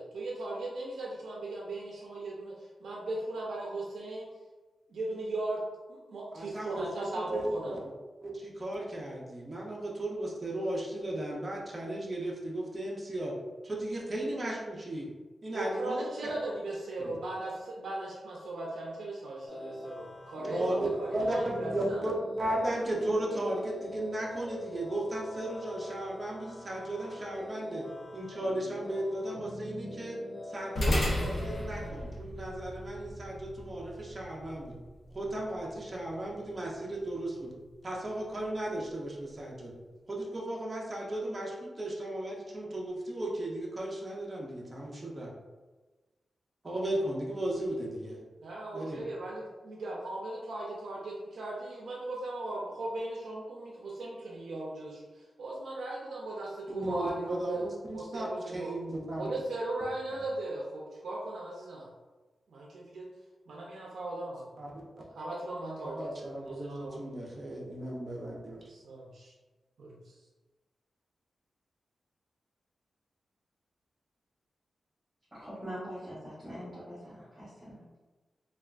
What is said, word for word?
تو یه تارگت نمیزدی که من بگم بین شما یه دونه من بتونم برای حسین یه دونه یارد تصور کنم. چی کار کردی؟ من آقا تو رو با استرو آشتی دادم، بعد چالش گرفتی گفتی ام سی آر تو دیگه خیلی مشکوکی. این علیرضا چرا دادی به استرو؟ بعد از بعدش من صحبت کردم چرا چالش دادی استرو؟ کردم که تو رو تارگت دیگه نکنی دیگه. گفتم سرو جان شهروند بودی، سجادم شهرونده، این چالش هم بهت دادم واسه اینی که سجاد تارگت نکنی. چون نظر من این سجاد تو معارف شهروند بود، خودت هم قطعی شهروند بودی، مسیر درست بود. پس آقا کاری نداشته باش به سجاد. خودش گفت آقا من سجاد رو مشکوک داشتم ولی چون تو گفتی اوکی دیگه کارش ندارم دیگه، تموم شد رفت. آقا ول کن دیگه، بازی بوده دیگه. نه اوکیه، ولی میگم حامد تو اگه تارگت می‌کردی من میگفتم آقا خب بین شما اون میگه حسین میتونه یار جاش. باز من رأی دادم با دست تو ما علیرضا چین خود سرو رأی نداده. خب چیکار کنم عزیزم؟ من که دیگه منم یه نفر آدمم. همتون هم من تارگت کردم. روزتون بخیر. اینم ببندیم. درست. خب من با اجازهتون اندو بزنم. خسته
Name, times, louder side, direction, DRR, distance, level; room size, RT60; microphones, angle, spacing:
voice 1, 0.0-4.3 4.9-5.6 6.1-7.7 15.5-22.0 48.4-55.1 55.4-57.6 57.9-58.7 59.2-61.9 62.5-63.0 63.5-64.6 65.1-67.1 68.7-69.3 69.8-70.0, right 2 dB, 80° right, -3 dB, 0.4 m, -38 dB
voice 2, 6.3-7.8 8.2-13.3 13.6-15.1 15.4-16.3 17.0-17.1 20.5-22.1 22.4-27.8 28.1-30.2 30.4-34.7 35.1-37.5 37.8-39.7 40.1-45.3 46.6-48.2 48.7-49.0 56.7-59.3 60.1-60.2 64.6-64.8 65.8-68.6, right 1 dB, 30° right, -3 dB, 0.5 m, -35 dB
sound 1, 19.5-31.9, left 1 dB, 40° left, 0.4 m, -44 dB
sound 2, 30.8-39.4, left 1 dB, 55° left, 0.8 m, -37 dB
voice 3, 75.3-78.0, equal, 5° right, -13 dB, 0.9 m, -43 dB
3.3 x 2.3 x 2.4 m, 1.2 s
wide cardioid pair, 135°, 0 cm